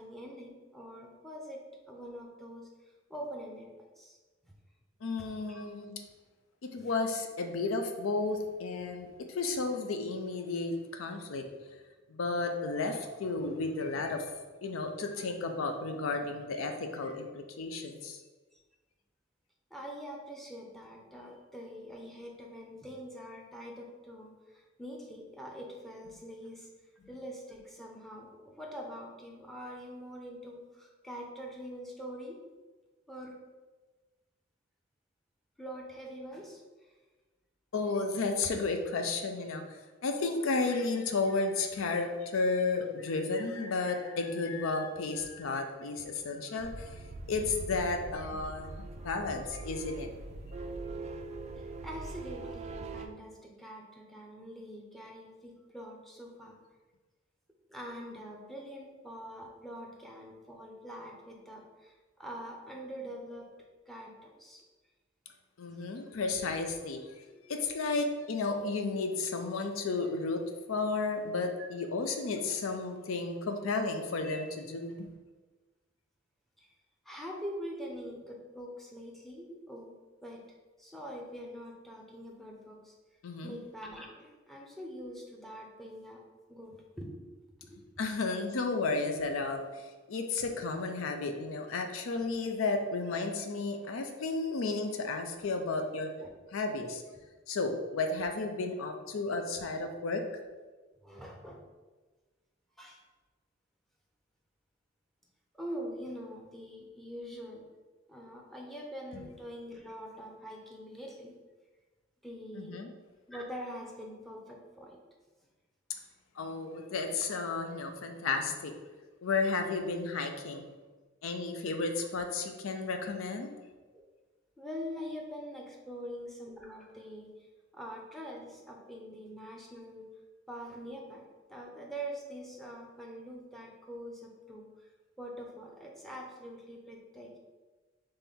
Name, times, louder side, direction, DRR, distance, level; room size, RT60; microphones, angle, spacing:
voice 1, 0.0-2.7 3.1-4.2 4.4-4.5 5.5-5.7 19.7-26.7 27.1-32.4 33.1-33.4 35.6-36.6 51.8-56.5 57.7-61.9 62.2-63.5 63.9-64.6 67.3-67.7 71.6-71.7 76.6-76.7 77.0-79.9 80.2-80.4 80.8-82.9 83.4-86.2 86.5-87.2 87.6-87.8 96.2-96.3 101.0-101.6 102.8-103.0 105.5-107.6 108.1-111.3 112.2-112.8 113.3-115.0 123.9-124.0 124.6-127.3 127.7-130.1 130.5-131.2 131.5-134.9 135.2-137.4, equal, ahead, -1 dB, 0.6 m, -44 dB
voice 2, 5.0-6.0 6.6-11.4 12.1-14.3 14.6-18.2 37.7-47.0 47.3-50.1 65.6-67.0 67.5-70.4 70.7-75.1 83.2-83.6 88.0-96.1 96.5-97.0 97.5-100.2 109.1-109.2 112.5-112.9 116.4-118.7 119.2-120.7 121.2-123.5, left 3 dB, 80° left, 5 dB, 0.5 m, -33 dB
crossing tracks, 46.6-53.1, right 2 dB, 35° right, 0.3 m, -42 dB
4.2 x 3.3 x 3.6 m, 1.3 s
head